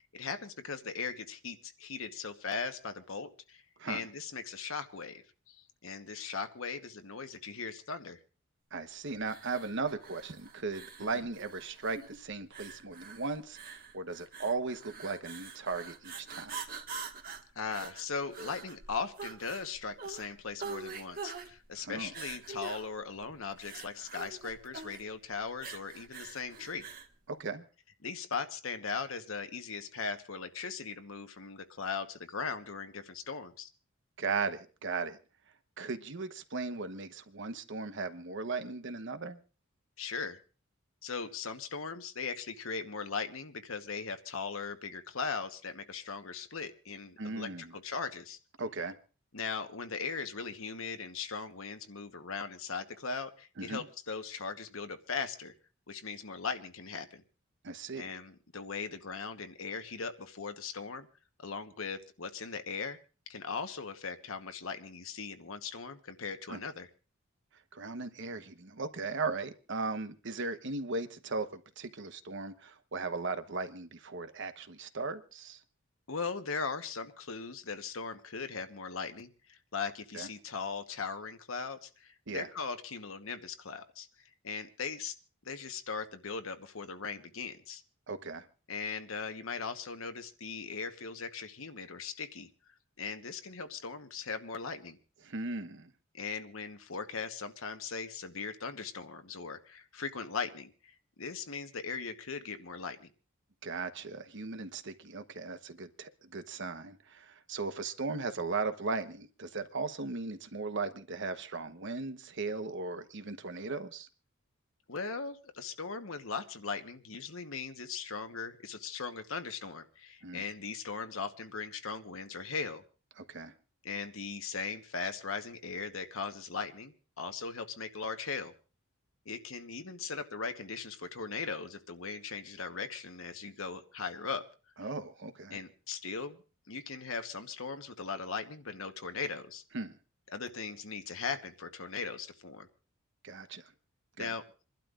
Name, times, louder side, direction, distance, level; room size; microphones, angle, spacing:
voice 1, 0.1-8.2 11.1-11.2 17.5-26.9 28.0-33.7 40.0-40.4 41.0-48.4 49.3-55.5 55.9-57.2 58.0-61.1 61.4-63.0 63.3-66.9 76.1-85.1 85.4-87.8 88.7-92.5 93.0-95.0 96.1-100.9 101.2-103.1 114.9-122.8 123.8-128.5 129.2-134.4 135.5-139.6 140.3-142.7 144.2-144.4, left 5 dB, 75° left, 1.2 m, -39 dB
voice 2, 8.7-16.6 21.8-22.1 27.3-27.6 34.2-35.2 35.8-39.4 47.2-47.7 48.6-48.9 53.6-53.9 57.6-58.1 66.5-66.6 67.7-75.6 80.1-80.3 82.3-82.5 88.1-88.5 95.2-95.9 103.6-114.1 120.2-120.5 123.2-123.5 134.8-135.6 139.7-140.0 143.2-143.7 144.2-144.3, right 3 dB, 65° right, 1.1 m, -37 dB
sound 1, 9.2-27.1, right 5 dB, 45° right, 1.6 m, -45 dB
28.0 x 12.0 x 2.5 m
head